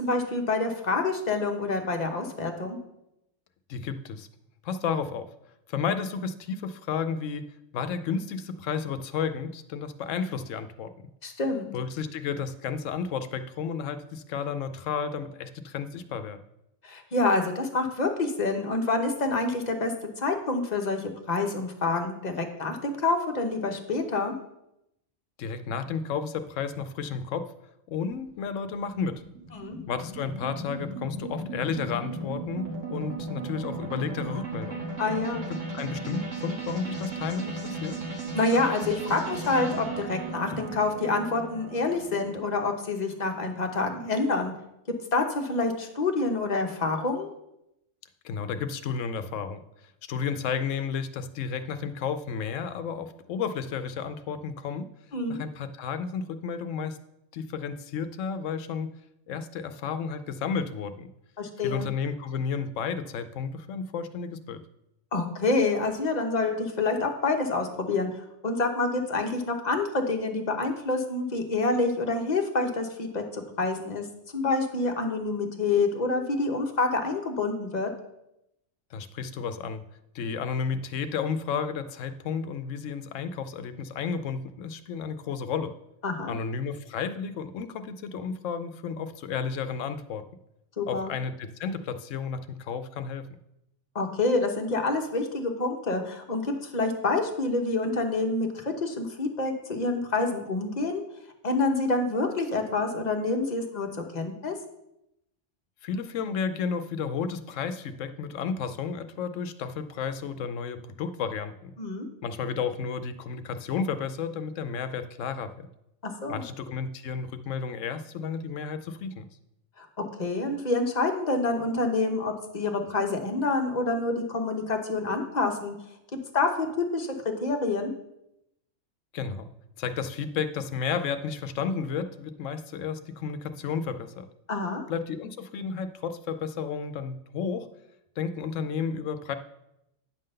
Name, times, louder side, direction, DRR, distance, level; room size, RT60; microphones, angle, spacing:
voice 1, 0.0-2.8 11.2-11.7 16.8-24.3 29.5-29.8 35.0-35.5 38.3-44.5 45.1-47.3 55.1-55.4 61.4-61.9 65.1-74.0 74.3-77.9 86.0-86.3 90.8-91.1 93.9-101.0 101.4-104.5 111.8-112.1 116.0-116.4 119.8-119.9 120.2-125.7 126.3-127.9 134.5-134.8, left 3 dB, 35° left, 3 dB, 1.1 m, -27 dB
voice 2, 3.7-4.3 4.6-5.3 5.7-7.4 7.7-10.9 11.7-16.4 25.4-27.5 27.9-29.2 29.9-34.8 35.5-38.0 48.2-49.6 50.1-54.9 55.3-57.0 57.3-58.9 59.3-61.1 61.6-64.6 78.9-79.8 80.1-85.7 86.3-90.2 90.9-93.3 105.8-111.7 112.2-115.7 116.3-119.3 129.1-129.5 129.8-134.3 134.9-137.7 138.2-139.3, left 6 dB, 90° left, 11 dB, 1.0 m, -32 dB
sound 1, 28.1-42.3, right 3 dB, 90° right, 2.0 m, -36 dB
9.6 x 3.8 x 6.5 m, 0.84 s
omnidirectional pair, 1.3 m